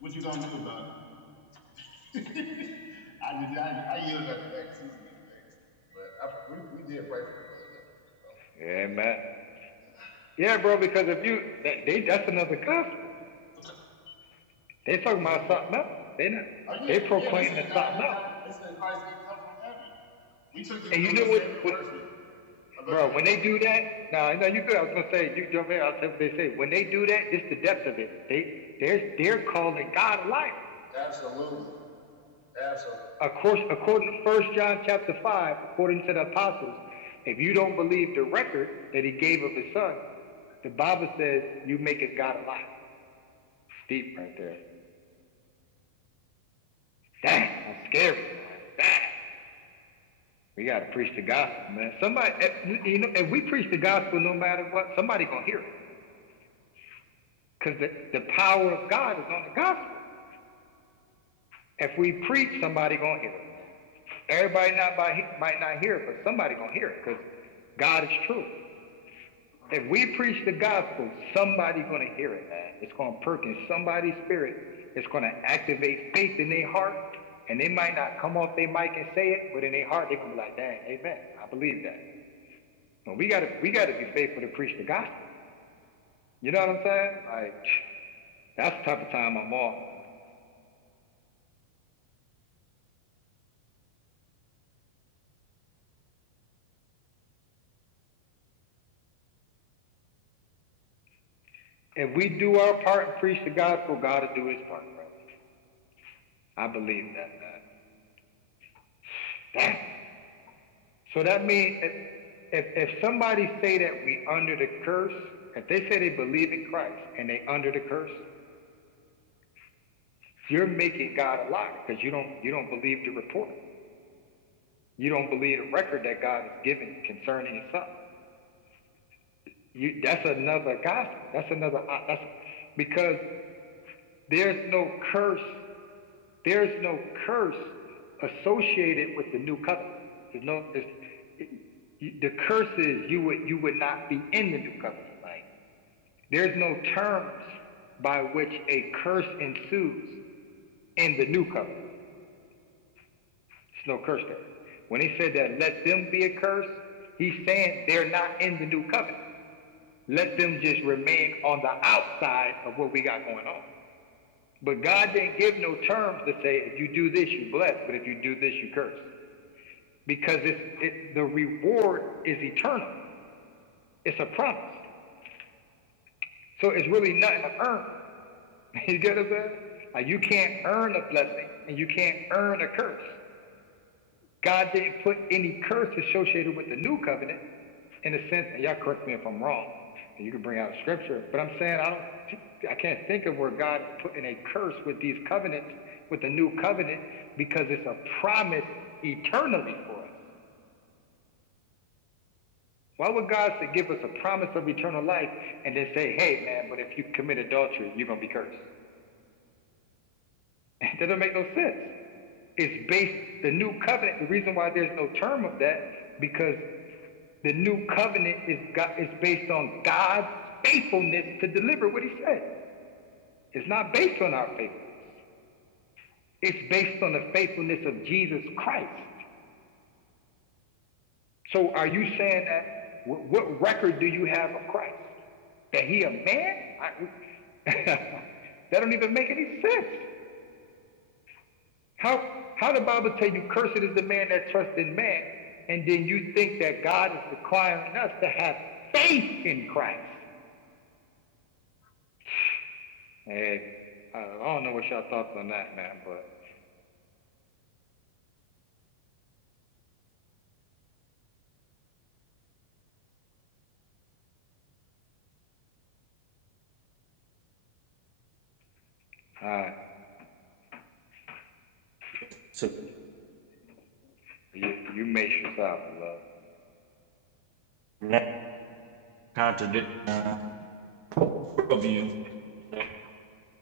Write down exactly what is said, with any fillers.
What you gonna do about it? I just, I, I yelled at the next season, but I, we, we did pray for it. Yeah, man. Yeah, bro, because if you, they, that's another gospel. They talking about something else. They not. Oh, yeah, they proclaiming yeah, something else. They said Christ didn't come from heaven. We took it and you know what? what bro, when they do that, no, no, you good. I was gonna say, you jump in. I'll tell you what they say. When they do that, it's the depth of it. They, they're, they're calling God a liar. Absolutely. Absolutely. Of course, according to First John chapter five, according to the apostles, if you don't believe the record that he gave of his son, the Bible says you making God a liar. Deep right there. Dang, that's scary. Dang. We gotta preach the gospel, man. Somebody, you know, if we preach the gospel, no matter what, somebody gonna hear it. Because the, the power of God is on the gospel. If we preach, somebody gonna hear it. Everybody not by, might not hear it, but somebody gonna hear it, because God is true. If we preach the gospel, somebody's gonna hear it, man. It's gonna perk in somebody's spirit. It's gonna activate faith in their heart, and they might not come off their mic and say it, but in their heart they're gonna be like, dang, amen. I believe that. Well, we gotta we gotta be faithful to preach the gospel. You know what I'm saying? Like, that's the type of time I'm on. If we do our part and preach the gospel, God will do his part, bro. I believe that, man. Damn. So that means if, if, if somebody say that we under the curse, if they say they believe in Christ and they under the curse, you're making God a liar because you don't, you don't believe the report. You don't believe the record that God has given concerning his son. You, that's another gospel. That's another, that's, because there's no curse, there's no curse associated with the new covenant. There's no, there's, it, the curse is you would, you would not be in the new covenant. Like, there's no terms by which a curse ensues in the new covenant. There's no curse there. When he said that, let them be a curse, he's saying they're not in the new covenant. Let them just remain on the outside of what we got going on. But God didn't give no terms to say, if you do this, you bless, but if you do this, you curse. Because it's, it, the reward is eternal. It's a promise. So it's really nothing to earn. You get what I'm saying? Like, you can't earn a blessing, and you can't earn a curse. God didn't put any curse associated with the new covenant, in a sense, and y'all correct me if I'm wrong. You can bring out scripture, but I'm saying I don't, I can't think of where God put in a curse with these covenants, with the new covenant, because it's a promise eternally for us. Why would God say, give us a promise of eternal life and then say, hey man, but if you commit adultery, you're gonna be cursed? That doesn't make no sense. It's based, the new covenant, the reason why there's no term of that, because the new covenant is, God, is based on God's faithfulness to deliver what he said. It's not based on our faithfulness. It's based on the faithfulness of Jesus Christ. So are you saying that, what, what record do you have of Christ? That he a man? I, that don't even make any sense. How, how the Bible tell you, cursed is the man that trusts in man, and then you think that God is requiring us to have faith in Christ. Hey, I don't know what y'all thoughts on that, man, but all right. So You, you make yourself love. Contradict uh, of you.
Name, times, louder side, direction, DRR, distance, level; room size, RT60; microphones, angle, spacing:
voice 1, 0.0-0.9 1.8-5.4 5.9-7.8 8.2-8.4 9.9-10.3 13.6-13.7 14.1-14.2 15.3-15.7 16.7-19.9 20.5-21.8 22.8-23.5 30.9-31.7 32.5-33.0, left 3 dB, 50° left, 0 dB, 2.4 m, -37 dB
voice 2, 8.6-9.2 9.6-9.7 10.4-12.9 14.9-15.9 16.2-16.4 16.9-18.2 20.9-21.8 22.9-23.8 24.1-28.5 28.8-30.6 33.2-38.7 38.9-40.0 40.6-42.7 43.7-44.6 47.2-49.2 50.6-55.7 56.9-57.0 57.6-59.8 61.8-63.7 64.1-67.2 67.8-68.5 69.1-69.3 69.6-72.7 73.0-74.5 75.0-76.9 77.5-82.0 83.1-85.1 86.4-87.8 88.6-90.1 102.0-105.1 106.0-106.1 106.6-107.6 109.0-109.8 111.1-111.9 112.5-118.2 120.4-123.5 125.0-127.9 129.8-131.1 131.3-133.2 134.3-135.6 136.4-137.6 138.2-139.9 140.3-141.2 142.0-144.9 145.2-145.4 146.3-147.6 148.0-150.0 151.0-151.7 153.7-154.4 154.7-156.7 157.2-159.1 160.1-163.6 164.6-168.9 169.7-169.8 170.1-172.9 174.1-174.6 175.3-175.4 176.6-177.8 178.7-179.6 179.9-183.1 184.4-187.4 188.0-189.7 190.0-192.0 192.3-195.6 195.9-198.6 199.0-200.1 203.0-208.5 210.8-211.7 212.6-213.1 213.4-216.6 217.4-220.3 220.6-222.4 223.5-224.7 226.0-226.1 226.4-228.9 231.5-232.6 233.1-234.9 235.7-237.4 237.7-238.2 238.7-239.9 242.0-242.2 242.6-245.3 245.7-248.6 248.9-250.0 252.3-252.8 253.3-253.6 254.1-256.2 269.4-269.7 270.7-270.8 271.3-271.4 272.0-272.3 274.3-276.2, left 11 dB, 90° left, 10 dB, 2.4 m, -27 dB
voice 3, 279.4-280.4 281.2-281.3 281.6-282.1 282.7-282.9, right 9 dB, 80° right, 7 dB, 2.2 m, -26 dB
22.5 x 22.0 x 2.5 m, 2.7 s
omnidirectional pair, 4.2 m